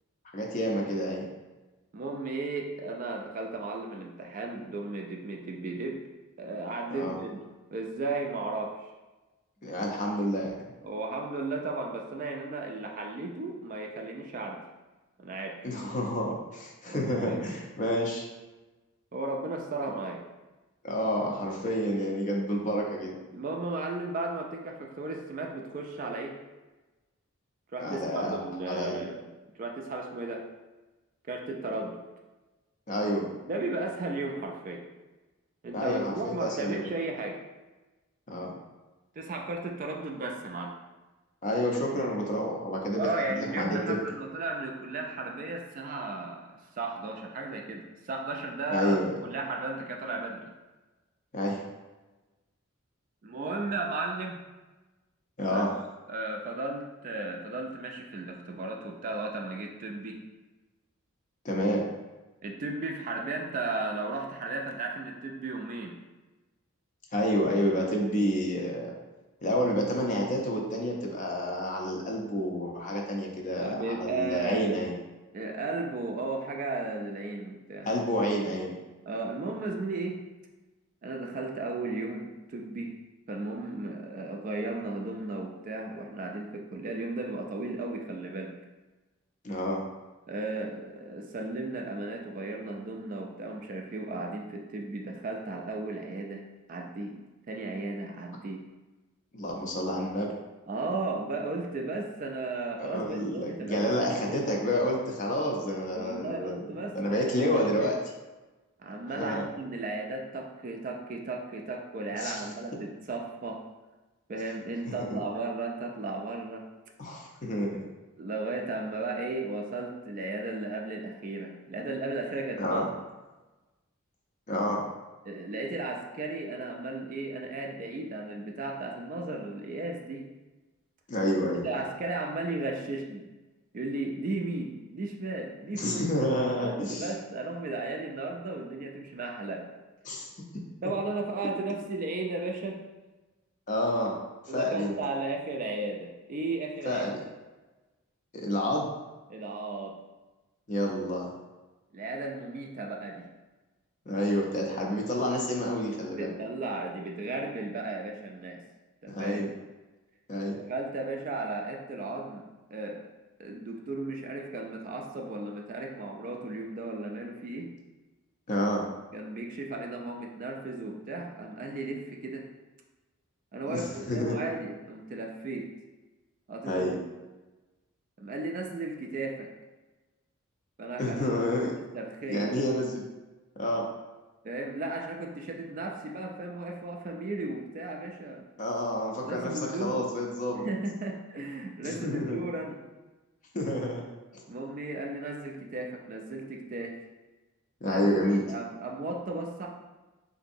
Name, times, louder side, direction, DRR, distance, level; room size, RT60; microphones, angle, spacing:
voice 1, 0.3-1.3 6.9-7.2 9.6-10.6 15.6-18.3 20.8-23.1 27.8-28.4 28.7-29.0 32.9-33.3 35.7-36.8 38.3-38.5 41.4-44.0 48.7-49.2 51.3-51.7 55.4-55.7 61.4-61.9 67.1-68.9 69.4-74.9 77.8-78.7 89.4-89.8 99.3-100.3 102.8-107.9 109.1-109.4 112.2-112.5 114.9-115.2 117.0-117.8 122.6-122.9 124.5-124.8 131.1-131.7 135.7-137.1 140.0-140.3 143.7-144.2 144.5-145.0 146.8-147.2 148.3-148.9 150.7-151.3 154.1-156.3 159.1-159.5 160.3-160.6 168.5-168.9 173.7-174.4 176.7-176.9 181.0-181.7 182.3-183.0 183.6-183.9 188.6-190.7 191.8-192.4 193.5-194.0 194.3-194.4 197.8-198.4, equal, 35° left, 0 dB, 0.5 m, -29 dB
voice 2, 1.9-6.0 6.4-8.9 10.8-14.6 15.2-15.7 16.9-17.4 19.1-20.3 23.3-26.4 27.7-29.2 29.6-30.5 31.3-32.0 33.4-34.9 35.6-37.4 39.2-40.8 42.9-49.0 49.2-50.5 53.2-54.4 55.5-55.7 56.1-60.2 62.4-66.0 73.6-74.8 75.3-77.9 79.1-80.3 81.0-83.0 83.3-88.6 90.3-96.4 96.7-97.2 97.5-98.6 100.7-104.6 105.9-108.0 108.8-113.7 114.3-116.7 118.2-122.8 125.3-130.3 131.6-133.2 133.7-136.0 136.4-139.7 140.8-142.8 144.5-147.1 149.3-150.0 151.9-153.3 156.1-158.6 159.0-159.5 160.5-163.1 163.4-167.8 169.1-172.5 173.5-175.8 176.5-177.0 178.2-179.5 180.8-181.2 181.6-182.5 184.4-188.5 189.2-190.1 190.5-192.8 194.5-197.0 197.8-199.7, right 2 dB, 40° right, 2 dB, 0.3 m, -35 dB
3.9 x 2.6 x 2.6 m, 1.1 s
head